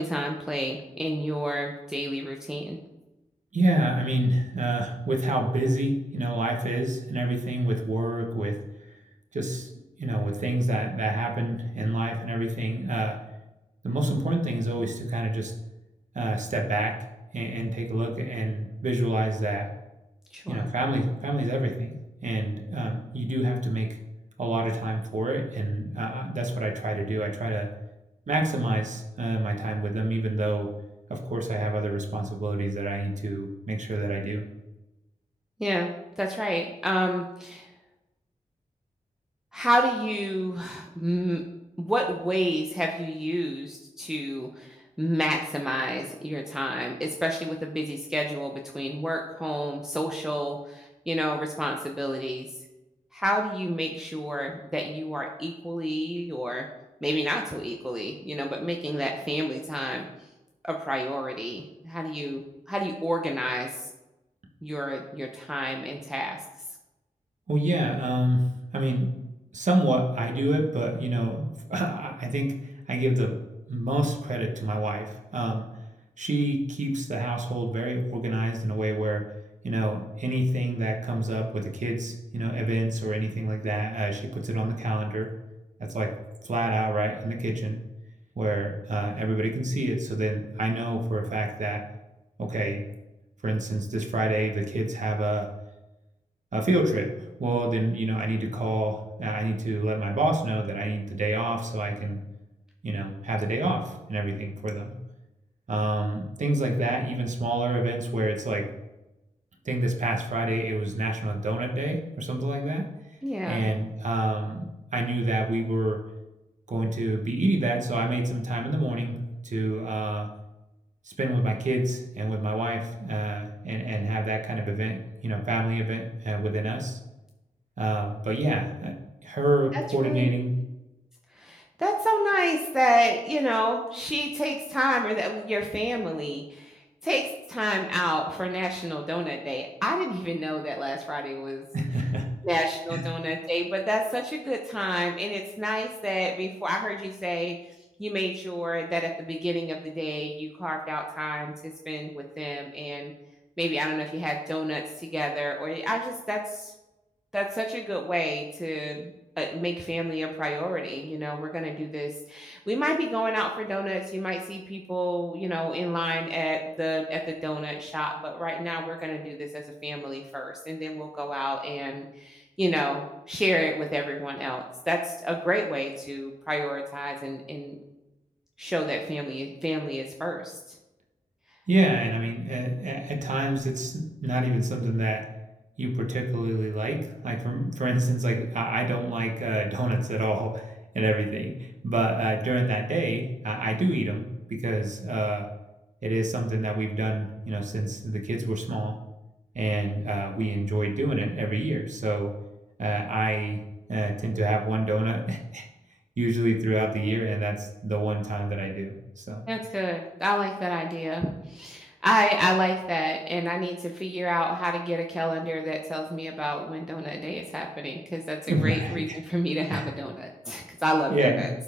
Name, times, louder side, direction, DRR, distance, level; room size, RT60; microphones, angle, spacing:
voice 1, 0.0-2.8 20.3-20.7 35.6-35.9 36.2-37.7 39.5-41.4 41.8-52.5 53.1-56.7 57.0-60.1 60.6-62.4 62.7-63.8 64.6-66.4 113.2-113.7 129.7-130.3 131.4-141.6 142.4-147.6 148.0-151.5 151.9-153.1 153.6-156.7 157.3-159.1 159.4-177.7 178.6-180.6 209.5-221.5, equal, 5° right, 1 dB, 0.7 m, -29 dB
voice 2, 3.5-8.6 9.3-9.7 10.0-13.2 13.8-15.5 16.1-16.9 17.3-19.7 20.5-21.9 22.2-23.9 24.4-27.7 28.3-30.7 31.1-34.4 67.5-68.5 68.7-69.1 69.5-73.3 73.7-75.6 76.2-79.2 79.6-85.3 85.8-86.1 86.4-87.8 88.4-91.8 92.4-92.8 93.4-95.5 96.5-102.2 102.8-104.9 105.7-108.6 109.6-112.9 113.5-114.6 114.9-116.0 116.7-119.2 119.4-120.3 121.0-127.0 127.8-129.0 129.2-130.5 141.7-142.3 142.9-143.0 181.7-185.2 185.8-195.5 196.0-198.9 199.5-202.3 202.8-203.6 203.9-205.6 206.2-209.4 218.5-219.2 219.7-219.9 221.1-221.4, right 1 dB, 60° right, 2 dB, 1.3 m, -27 dB
12.0 x 4.4 x 3.5 m, 0.99 s
wide cardioid pair, 100°, 14 cm